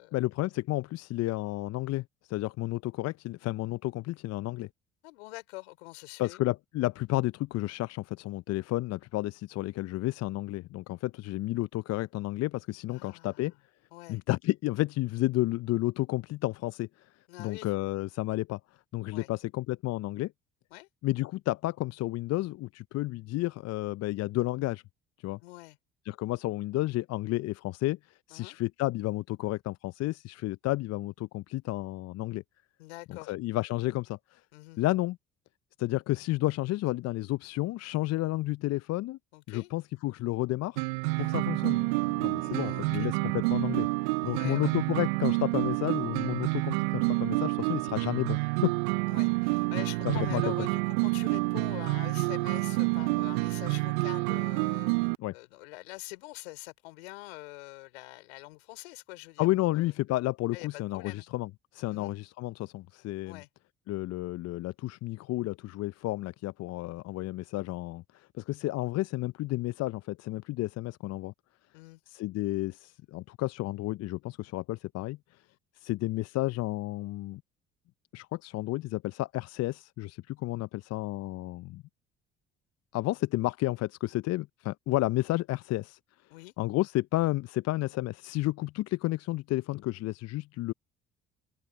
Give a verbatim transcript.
Bah, le problème, c'est que moi, en plus, il est en anglais. C'est-à-dire que mon autocorrect, il enfin, mon autocomplete, il est en anglais. Ah bon, d'accord. Comment ça se Parce fait? que la la plupart des trucs que je cherche, en fait, sur mon téléphone, la plupart des sites sur lesquels je vais, c'est en anglais. Donc en fait, j'ai mis l'autocorrect en anglais parce que sinon, quand je Ah! tapais, il me Ouais. tapait en fait, il faisait de l de l'autocomplete en français. Ah Donc oui. heu, ça m'allait pas. Donc je l'ai Ouais. passé complètement en anglais. Ouais. Mais du coup, tu as pas comme sur Windows où tu peux lui dire, heu, bah, il y a deux langages, tu vois? Ouais. C'est-à-dire que moi, sur Windows, j'ai anglais et français. Si je Mmh. fais tab, il va m'autocorrect en français. Si je fais tab, il va m'autocomplete en anglais. Donc D'accord. ça il va changer comme ça. Mmh mh. Là, non. C'est-à-dire que si je dois changer, je dois aller dans les options, changer la langue du téléphone. Je OK. pense qu'il faut que je le redémarre pour que ça fonctionne. Donc c'est bon, en fait, je le laisse complètement en anglais. Donc mon Ouais. autocorrect quand je tape un message ou mon autocomplete quand je tape un message, de toute façon, il sera jamais bon. Ouais. Ouais, je Quand je comprends, mais réponds à alors, quelqu'un. heu, du coup, quand tu réponds à un S M S par, heu, un message vocal, heu Ouais. heu, dans là là, c'est bon, ça ça prend bien, heu, la la langue française, quoi, je veux Ah dire, oui, non, lui, il heu, fait pas là, pour le ouais, il y a coup, pas c'est de un problème. enregistrement. C'est un Mmh mh. enregistrement, de toute façon. C'est Ouais. le le le la touche micro ou la touche waveform là qu'il y a pour, heu, envoyer un message en parce que c'est en vrai, c'est même plus des messages, en fait, c'est même plus des S M S qu'on envoie. Mmh. C'est des c en tout cas sur Android et je pense que sur Apple, c'est pareil. C'est des messages en je crois que sur Android, ils appellent ça R C S. Je sais plus comment on appelle ça en avant, c'était marqué, en fait, ce que c'était. Enfin, voilà, message R C S. Oui. En gros, c'est pas un c'est pas un S M S. Si je coupe toutes les connexions du téléphone, que je laisse juste le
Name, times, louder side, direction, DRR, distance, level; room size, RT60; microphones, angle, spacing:
voice 1, 0.1-4.7 6.2-13.5 14.1-17.1 17.4-18.6 18.9-20.3 21.0-24.8 25.2-25.4 26.1-32.4 33.1-34.4 34.8-35.2 35.8-39.2 39.5-40.8 41.2-43.9 44.2-48.7 50.0-50.5 55.2-55.3 59.4-63.4 63.9-71.3 72.1-75.4 75.8-77.4 78.1-81.8 82.9-86.0 86.6-90.7, left 18 dB, 55° left, 0.7 m, -31 dB
voice 2, 5.0-6.4 12.9-13.4 13.9-14.2 17.3-17.7 19.1-19.3 20.7-20.9 25.4-25.8 28.3-28.6 32.8-33.3 34.5-34.8 39.3-39.7 41.2-41.4 42.4-43.1 44.2-44.8 49.1-59.9 60.5-61.2 61.9-62.1 63.3-63.5 71.7-72.0 86.3-86.5, left 23 dB, 75° left, 3.8 m, -45 dB
sound 1, 40.8-55.2, right 30 dB, 70° right, 0.5 m, -28 dB
open air
hypercardioid pair, 55°, 32 cm